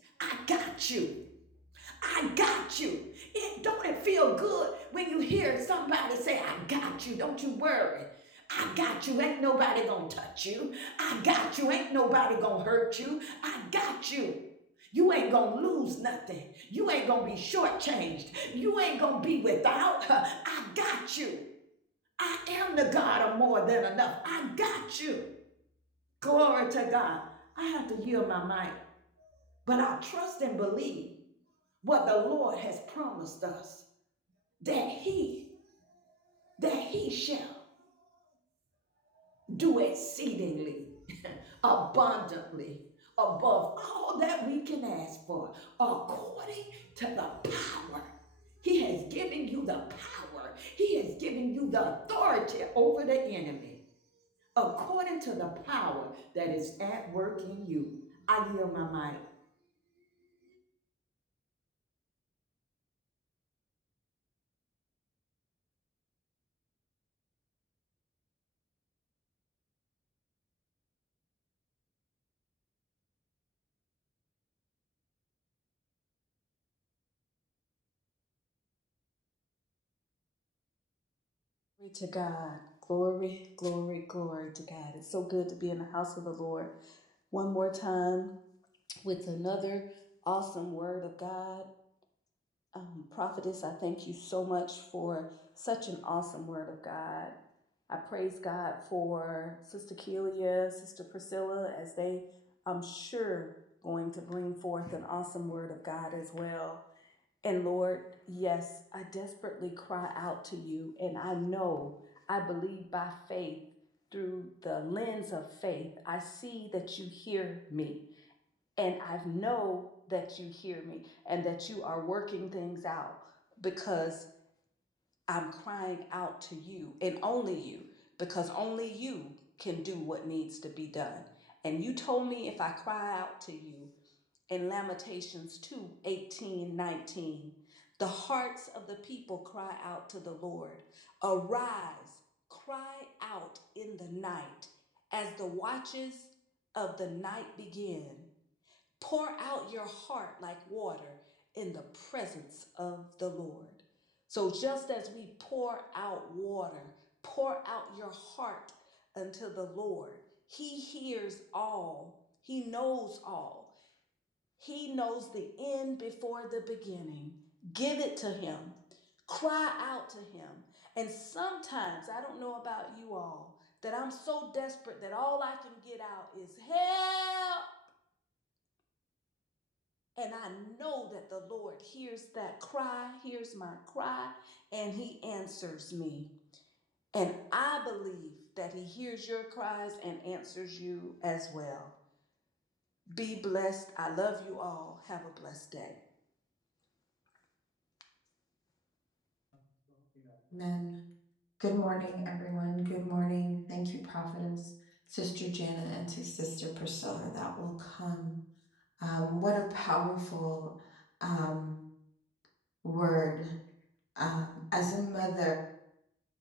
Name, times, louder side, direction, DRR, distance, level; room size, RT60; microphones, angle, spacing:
voice 1, 0.2-1.2 1.8-8.0 8.5-14.3 14.9-21.4 22.2-25.3 26.2-27.2 27.6-28.7 29.7-31.1 31.8-33.6 34.6-35.4 36.6-37.5 39.5-42.8 43.2-48.1 48.6-53.7 54.6-56.1 56.3-57.9 58.3-59.2, right 2 dB, 65° right, 4 dB, 0.6 m, -31 dB
voice 2, 81.8-82.6 82.9-87.0 87.3-88.3 89.0-91.7 92.7-95.2 95.6-97.4 97.9-102.2 102.7-103.5 103.8-106.8 107.4-108.0 108.3-108.6 108.9-111.9 112.3-113.6 114.1-118.3 118.8-123.3 123.6-124.2 125.3-127.8 128.2-133.9 134.5-142.1 142.5-143.5 143.8-144.5 145.1-146.2 146.7-148.3 149.0-151.1 151.5-153.7 154.3-156.9 157.2-158.6 159.1-160.2 160.5-162.1 162.4-163.6 164.6-167.3 167.6-168.7 169.3-173.5 173.8-177.6 180.2-186.3 187.1-191.9 193.1-195.9, left 2 dB, 20° left, 5 dB, 0.4 m, -38 dB
voice 3, 200.5-201.0 201.6-204.6 205.1-208.3 209.0-210.7 211.2-211.8 212.8-213.5 214.2-215.5, equal, 85° left, -1 dB, 1.0 m, -34 dB
5.0 x 3.8 x 2.4 m, 0.75 s
head